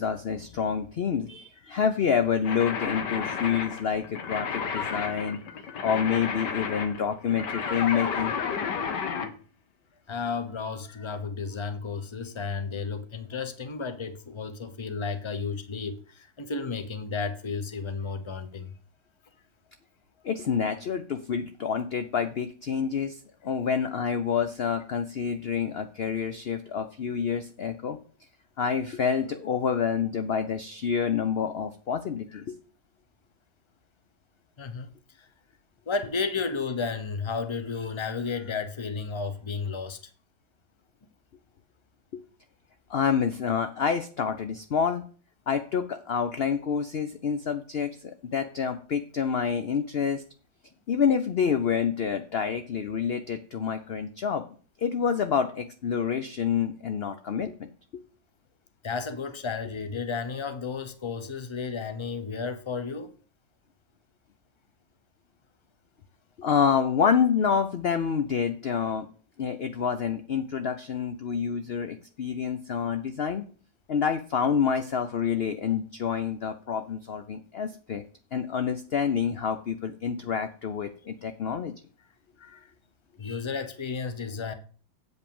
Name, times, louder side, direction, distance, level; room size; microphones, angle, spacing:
voice 1, 0.0-5.6 5.8-8.3 20.2-28.0 28.6-32.6 42.1-42.2 42.9-45.0 45.5-50.2 50.9-54.4 54.8-58.0 66.4-69.1 69.4-73.5 73.9-78.0 78.3-81.7, left 7 dB, 60° left, 0.6 m, -28 dB
sound 1, 2.4-9.3, left 6 dB, 75° left, 1.7 m, -32 dB
voice 2, 10.1-18.7 32.3-32.4 34.6-34.9 35.2-35.3 35.9-40.0 58.8-63.1 82.4-82.7 83.2-84.5, left 5 dB, 25° left, 0.7 m, -33 dB
8.4 x 5.4 x 7.1 m
omnidirectional pair, 1.9 m